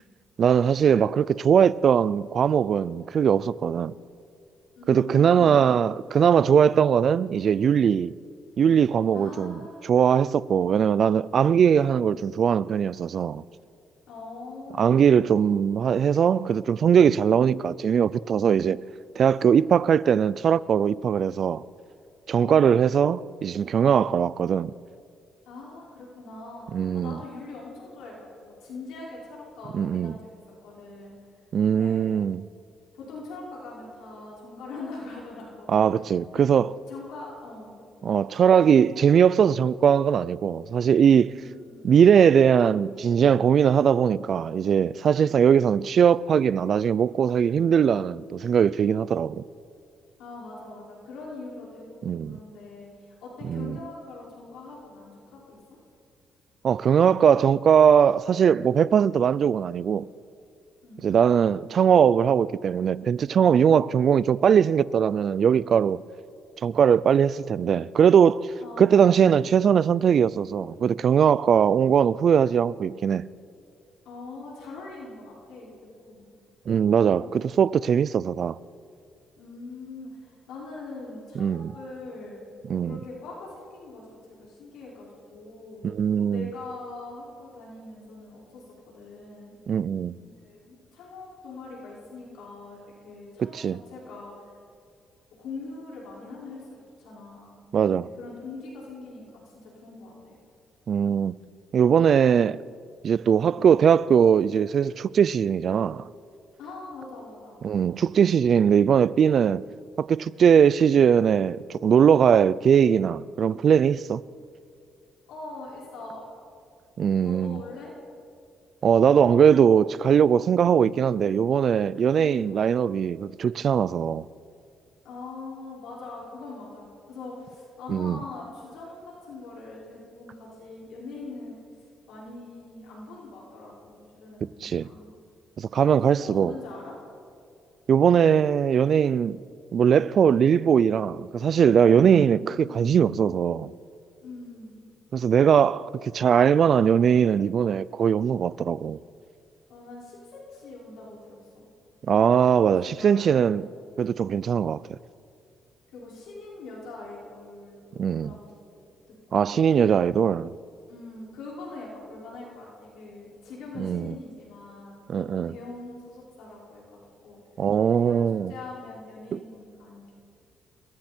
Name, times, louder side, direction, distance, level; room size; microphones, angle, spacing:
voice 1, 0.4-3.9 4.9-8.1 8.6-9.6 9.8-13.4 14.8-18.8 19.2-21.6 22.3-24.7 26.7-27.2 29.7-30.2 31.5-32.5 35.7-36.7 38.0-41.3 41.8-49.4 52.0-52.4 53.5-53.8 56.6-60.1 61.0-66.0 66.6-68.5 68.8-73.3 76.7-78.6 81.4-81.7 82.7-83.0 85.8-86.5 89.7-90.2 93.4-93.8 97.7-98.1 100.9-101.4 101.7-102.6 103.0-106.0 107.6-109.6 110.0-114.2 117.0-117.6 118.8-124.3 127.9-128.2 134.6-134.9 135.6-136.5 137.9-139.4 139.7-143.7 145.1-149.0 152.0-153.7 154.0-155.0 158.0-158.3 159.3-160.5 163.8-164.1 165.1-165.5 167.6-168.5 169.3-169.4, right 8 dB, 55° right, 0.5 m, -20 dB
voice 2, 4.8-5.8 9.1-10.0 14.1-15.1 22.4-22.8 25.5-30.3 30.6-31.1 31.7-32.0 32.9-35.8 36.3-36.4 36.9-37.8 41.4-42.0 50.2-55.6 60.8-61.1 68.6-69.4 74.1-76.2 76.9-77.5 79.4-82.4 82.8-85.8 86.2-89.5 90.2-93.6 93.9-94.5 95.4-97.6 98.2-100.4 103.5-103.7 106.6-107.6 110.8-110.9 115.3-116.3 117.2-117.9 122.1-122.5 125.0-131.5 132.1-135.1 136.0-136.9 142.5-143.3 144.2-144.9 149.7-151.7 152.6-153.7 155.9-158.9 159.3-159.7 160.9-167.4 168.0-170.0, left 3 dB, 90° left, 5.6 m, -42 dB
29.0 x 22.5 x 4.5 m
cardioid pair, 90°, 0 cm